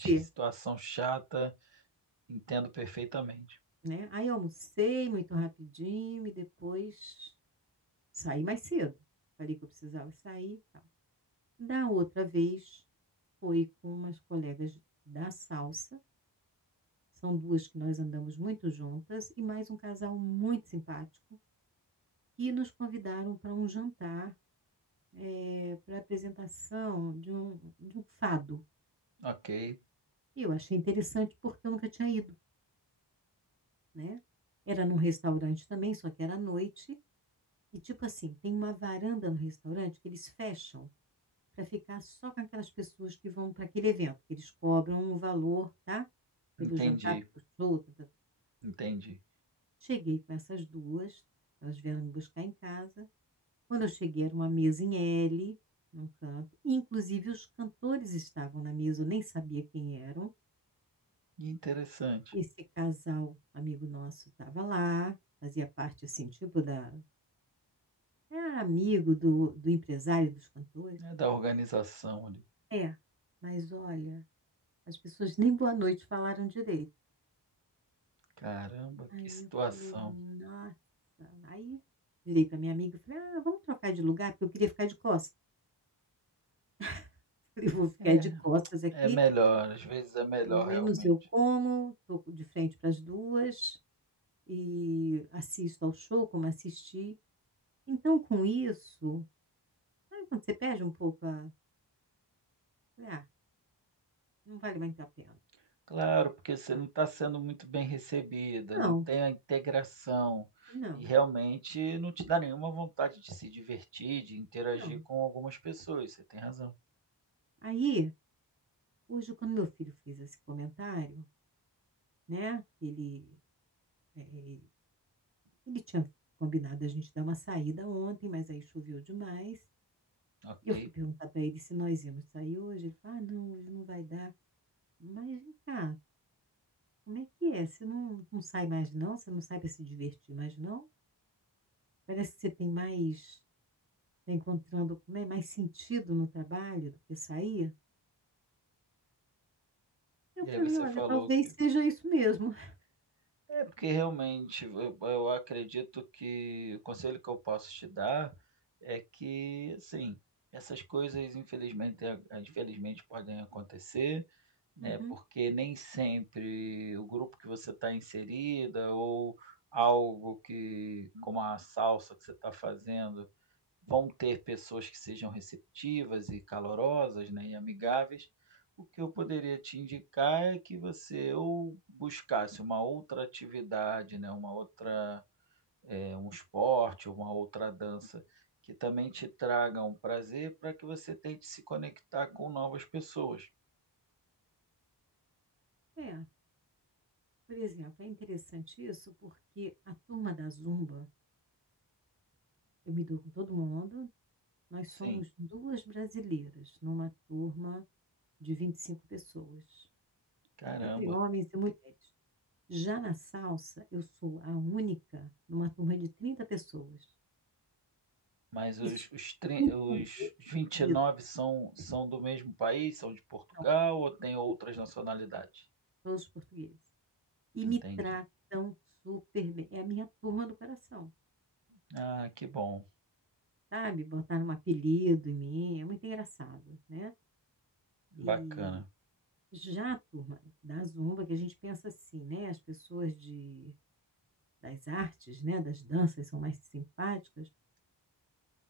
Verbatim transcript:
Situação chata, entendo perfeitamente. Né, aí eu almocei muito rapidinho e depois saí mais cedo, falei que eu precisava sair e tal. Da outra vez, foi com umas colegas da salsa, são duas que nós andamos muito juntas e mais um casal muito simpático, que nos convidaram para um jantar, eh, pra apresentação de um de um fado. Ok. E eu achei interessante, porque eu nunca tinha ido. Né. Era num restaurante também, só que era à noite, e tipo assim, tem uma varanda no restaurante que eles fecham, pra ficar só com aquelas pessoas que vão pra aquele evento, que eles cobram um valor, tá, pelo jantar, Entendi, pelo show, tã-tã-tã. entendi. Cheguei com essas duas, elas vieram me buscar em casa, quando eu cheguei era uma mesa em L, num canto, inclusive os cantores estavam na mesa, eu nem sabia quem eram. Interessante. Esse casal amigo nosso estava lá, fazia parte, assim, tipo da era amigo do do empresário dos cantores. É da organização ali. É, mas olha, as pessoas nem boa noite falaram direito. Caramba, que Aí eu falei: situação. "Nossa", aí virei pra minha amiga e falei: "Ah, vamos trocar de lugar?", porque eu queria ficar de costas. Falei: "Vou ficar de costas É, é aqui" melhor, às vezes é melhor menos eu realmente. como, tô de frente para as duas, e assisto ao show como assisti. Então com isso, sabe quando você perde um pouco a falei: "Ah" "não vale muito a pena". Claro, porque você não tá sendo muito bem recebida, não Não. tem a integração, e Não. realmente não te dá nenhuma vontade de se divertir, de interagir Não. com algumas pessoas, você tem razão. Aí, hoje quando meu filho fez esse comentário, né, ele, eh, ele tinha combinado da gente dar uma saída ontem, mas aí choveu demais. Eu fui Ok. perguntar pra ele se nós íamos sair hoje, ele falou: "Ah não, hoje não vai dar". Mas vem cá, como é que é? Você não não sai mais não? Você não sai pra se divertir mais não? Parece que você tem mais tá encontrando, né, mais sentido no trabalho do que sair? Eu E aí falei: você "Olha, falou talvez que seja isso mesmo". É, porque realmente eu eu acredito que o conselho que eu posso te dar, é que, assim, essas coisas infelizmente a infelizmente podem acontecer, né, Uhum. porque nem sempre o grupo que você tá inserida ou algo que como a salsa que você tá fazendo, vão ter pessoas que sejam receptivas e calorosas, né, e amigáveis. O que eu poderia te indicar é que você ou buscasse uma outra atividade, né, uma outra, eh, um esporte ou uma outra dança, que também te traga um prazer, pra que você tente se conectar com novas pessoas. É. Por exemplo, é interessante isso, porque a turma da zumba eu me dou com todo mundo, nós Sim. somos duas brasileiras numa turma de vinte e cinco pessoas, entre Caramba. homens e mulheres. Já na salsa, eu sou a única numa turma de trinta pessoas. Mas Isso os os trin os vinte e nove são são do mesmo país, são de Portugal ou tem outras nacionalidades? Todos portugueses. E me Entendi. tratam super bem, é a minha turma do coração. Ah, que bom. Sabe, botaram um apelido em mim, é muito engraçado, né. E, Bacana. já a turma da zumba que a gente pensa assim, né, as pessoas de das artes, né, das danças são mais simpáticas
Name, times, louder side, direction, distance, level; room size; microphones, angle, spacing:
voice 1, 0.0-1.5 2.3-3.5 29.2-29.8 46.6-47.2 48.6-49.2 61.4-62.3 71.0-72.4 78.4-80.1 88.0-88.4 88.9-91.1 105.9-116.7 130.4-130.9 150.4-151.3 153.5-158.3 158.8-160.2 160.5-164.2 164.8-173.2 173.9-178.3 179.0-185.2 185.8-188.2 188.8-193.5 205.0-205.2 210.6-211.2 218.5-225.6 227.8-228.0 231.9-232.8 238.1-238.8, right 5 dB, 75° right, 1.2 m, -34 dB
voice 2, 3.8-4.5 4.8-7.3 8.2-8.9 9.4-9.6 9.8-10.6 11.6-12.7 13.4-14.7 15.1-16.0 17.2-21.0 22.4-24.3 25.1-28.6 30.4-32.3 33.9-34.2 34.7-37.0 37.8-40.9 41.6-46.1 46.6-47.1 47.6-47.8 49.9-51.1 51.6-53.1 53.7-55.6 55.9-60.3 62.3-62.4 62.8-65.2 65.4-67.0 68.3-71.0 72.7-72.9 73.4-74.2 74.9-76.9 79.1-80.7 81.2-81.8 82.3-85.3 86.8-87.1 87.6-89.2 90.5-93.8 94.5-97.1 97.9-99.2 100.1-101.5 103.0-103.2 104.5-104.9 106.7-106.8 108.7-109.0 110.7-111.1 114.8-115.0 117.6-118.1 119.1-121.2 122.3-123.2 124.2-124.6 125.7-126.1 126.4-129.6 130.6-134.3 135.0-136.0 137.1-140.8 142.1-143.4 144.3-147.7 150.4-152.7 164.8-165.2 196.0-196.2 197.5-199.3 199.6-199.7 200.1-201.1 202.9-204.1 204.7-207.8 208.4-209.8 210.8-211.9 212.7-217.0 218.8-218.9 219.6-220.3 220.7-221.0 223.5-223.6 226.0-226.2 226.5-226.7 227.5-228.2 228.5-228.7 229.0-231.1 233.7-237.1 238.2-238.8 239.5-240.3 240.6-243.7 244.6-247.4, right 1 dB, 30° right, 1.7 m, -34 dB
7.1 x 2.9 x 2.2 m
wide cardioid pair, 55°, 43 cm